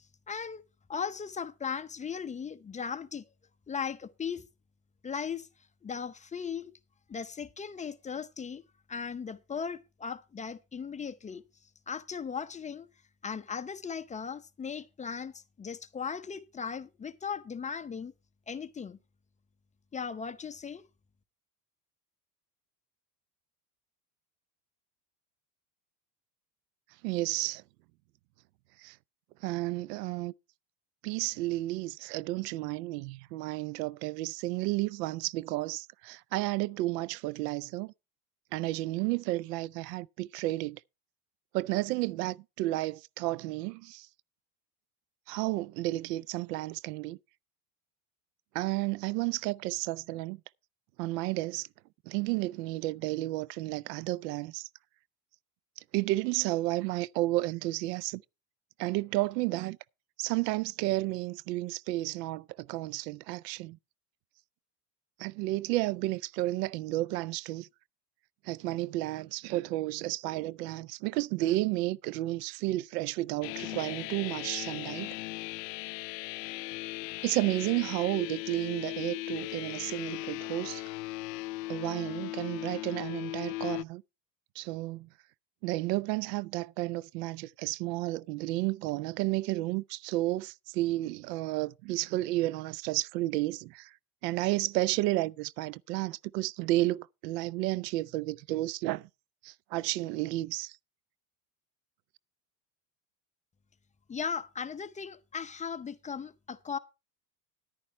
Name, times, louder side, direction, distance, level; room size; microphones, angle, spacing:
voice 1, 0.3-0.6 0.9-3.2 3.7-4.4 5.0-5.5 5.8-6.7 7.1-8.6 8.9-11.4 11.9-12.9 13.2-18.1 18.5-19.0 19.9-20.8 104.1-106.8, left 6 dB, 15° left, 0.6 m, -37 dB
voice 2, 27.0-27.6 28.8-29.0 29.4-30.3 31.0-37.9 38.5-40.8 41.5-44.1 45.3-47.2 48.5-50.4 51.0-51.7 52.1-54.7 55.8-58.2 58.8-59.8 60.2-63.8 65.2-67.7 68.4-75.1 77.2-80.8 81.7-84.0 84.6-85.1 85.6-93.9 94.2-99.1 99.4-100.8, right 18 dB, 80° right, 0.6 m, -32 dB
sound 1, 73.4-83.8, left 20 dB, 80° left, 0.5 m, -38 dB
10.5 x 9.6 x 4.3 m
supercardioid pair, 120°, 48 cm